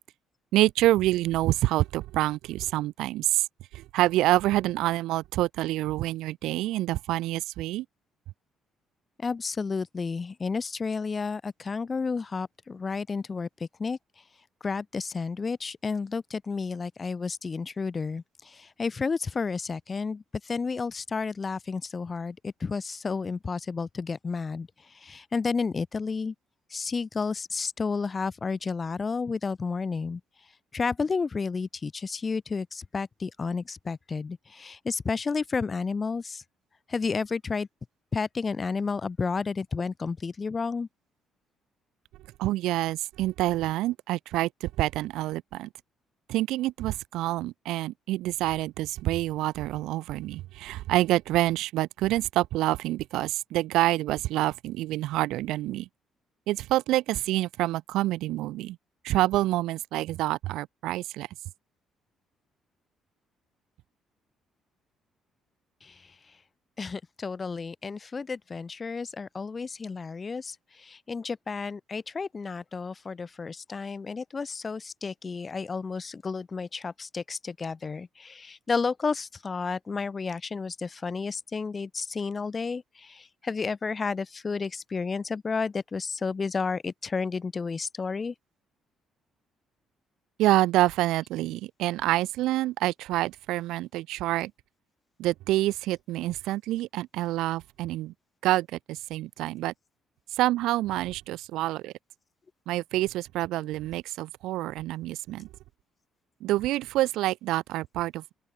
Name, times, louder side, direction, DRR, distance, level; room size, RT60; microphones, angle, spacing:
voice 1, 0.5-3.5 3.7-7.9 42.4-45.7 46.3-55.9 56.5-58.8 59.0-61.3 90.4-94.5 95.2-98.1 98.4-99.7 100.4-101.9 102.7-105.5 106.4-108.3, right 16 dB, 90° right, 0.3 m, -27 dB
voice 2, 9.2-14.0 14.6-24.7 25.0-26.3 26.7-30.2 30.7-36.4 36.9-37.7 38.1-40.9 65.8-65.9 66.8-70.6 70.8-88.3, left 4 dB, 30° left, 0.3 m, -31 dB
open air
cardioid pair, 115°, 0 cm